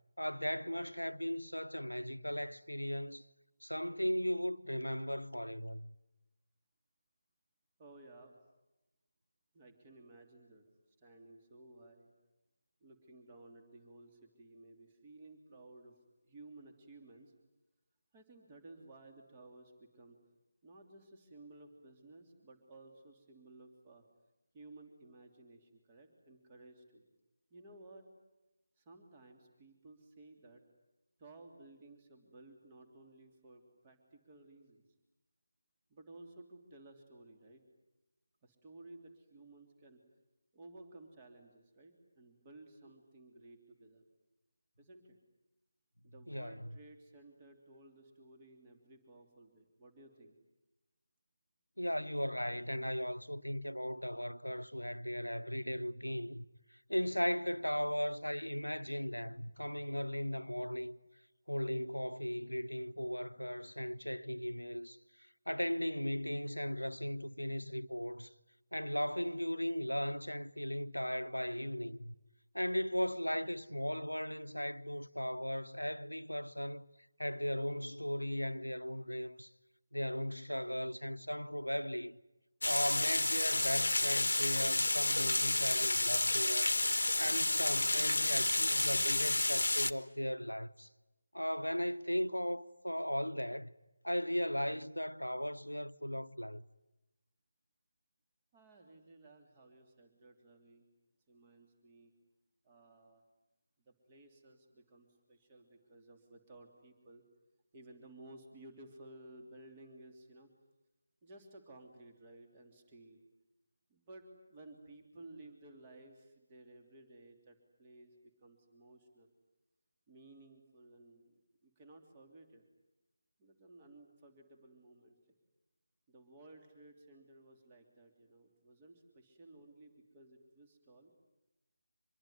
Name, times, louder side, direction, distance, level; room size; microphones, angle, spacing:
voice 1, 0.2-3.2 3.6-5.9 46.3-46.7 51.8-56.5 56.7-61.0 61.5-68.3 68.7-72.1 72.5-76.9 77.2-79.5 79.9-82.2 82.6-86.7 87.2-90.9 91.3-93.7 94.0-96.6, equal, 90° left, 0.9 m, -37 dB
voice 2, 7.8-8.4 9.5-10.7 11.0-12.1 12.8-15.9 16.2-17.3 18.1-20.2 20.6-24.0 24.5-27.1 27.5-28.0 28.8-30.6 31.2-34.8 35.9-37.6 38.4-40.0 40.5-44.0 44.8-45.1 46.0-50.4 98.5-100.9 101.3-102.1 102.6-103.2 103.8-107.2 107.7-110.5 111.2-113.2 113.9-119.3 120.1-122.6 123.4-125.2 126.1-131.1, right 2 dB, 20° right, 3.2 m, -57 dB
Water, 82.6-89.9, left 2 dB, 65° left, 1.1 m, -30 dB
25.5 x 23.0 x 9.8 m
figure-of-eight pair, 155°, 0 cm